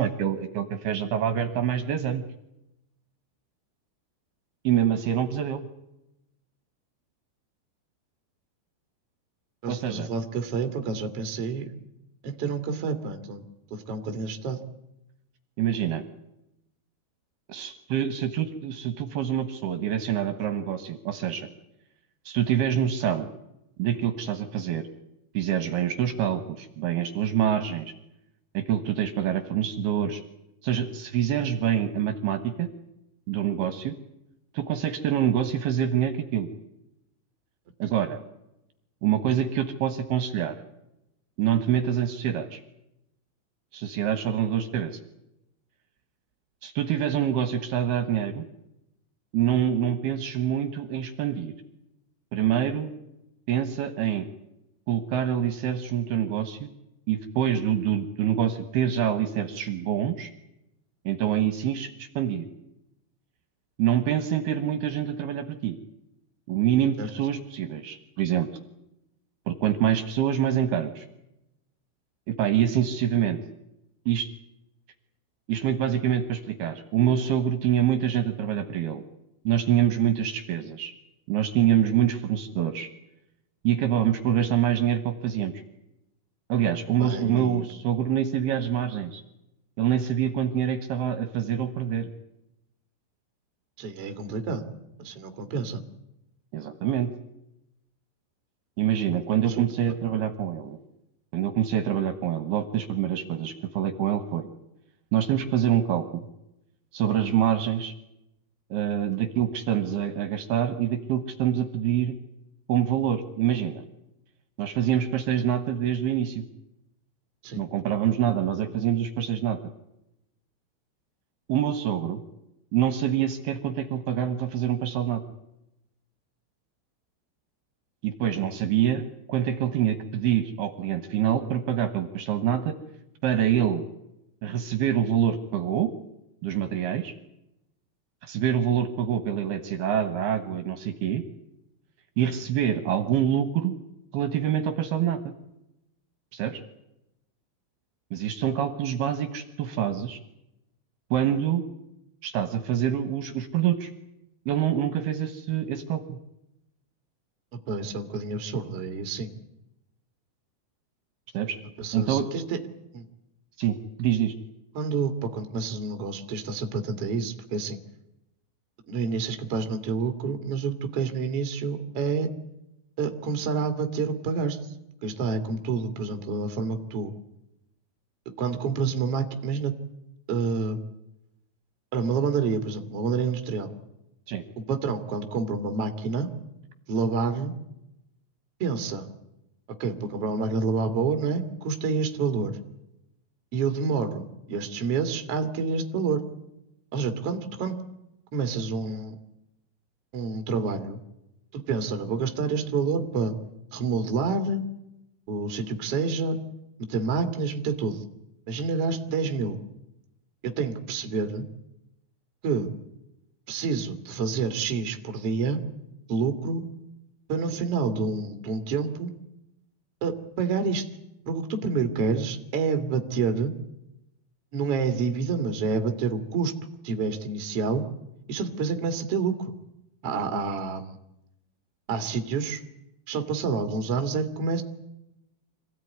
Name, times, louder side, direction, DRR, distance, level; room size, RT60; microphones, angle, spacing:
voice 1, 0.0-2.2 4.6-5.7 9.7-10.1 15.6-16.0 17.5-21.5 22.3-23.3 23.8-24.8 25.3-27.9 28.5-30.2 30.6-32.7 33.3-34.0 34.5-36.5 37.8-38.2 39.0-40.6 41.4-42.6 43.7-45.0 46.6-48.5 49.3-51.5 52.3-52.9 53.5-54.3 54.9-56.7 57.1-60.3 61.0-62.5 63.8-65.8 66.5-68.5 69.5-71.1 72.3-73.4 74.1-74.3 75.5-79.0 79.4-80.9 81.3-82.9 83.6-85.5 86.5-89.2 89.8-92.1 96.5-97.1 98.8-100.8 101.3-104.5 105.1-106.3 106.9-107.9 108.7-112.1 112.7-113.8 114.6-116.4 117.5-119.6 121.5-122.2 122.7-125.2 128.0-132.8 133.2-133.8 134.4-135.9 136.4-137.1 138.2-141.2 142.2-143.7 144.1-145.2 146.3-146.6 148.1-150.2 151.1-151.6 152.2-153.9 154.5-156.2 161.3-161.6 161.9-162.3 163.6-164.3 184.3-184.4, right 10 dB, 65° right, 9 dB, 2.9 m, -26 dB
voice 2, 9.6-11.7 12.2-13.4 13.7-14.6 67.0-67.1 87.0-87.7 93.8-94.6 95.0-95.8 99.5-99.9 117.4-117.6 157.7-159.3 161.8-162.6 162.9-163.1 164.7-167.8 168.9-172.3 173.0-174.6 175.0-177.1 178.4-179.7 180.3-180.8 181.9-183.7 184.7-186.3 186.9-187.5 188.6-189.1 189.8-192.6 193.5-196.2 196.9-197.8 198.3-199.2 200.1-201.0 201.5-203.3 203.7-204.7 205.3-206.4 206.9-208.0 208.5-209.6 210.4-211.5 212.4-212.7 213.5-215.6 216.1-216.6 217.3-219.1 220.0-220.9 221.3-223.5 224.5-226.5 226.8-227.8 228.3-229.5 230.0-231.0 231.9-232.6 233.1-234.6, right 5 dB, 45° right, 7 dB, 2.1 m, -28 dB
26.5 x 16.5 x 9.5 m, 0.88 s
omnidirectional pair, 5.4 m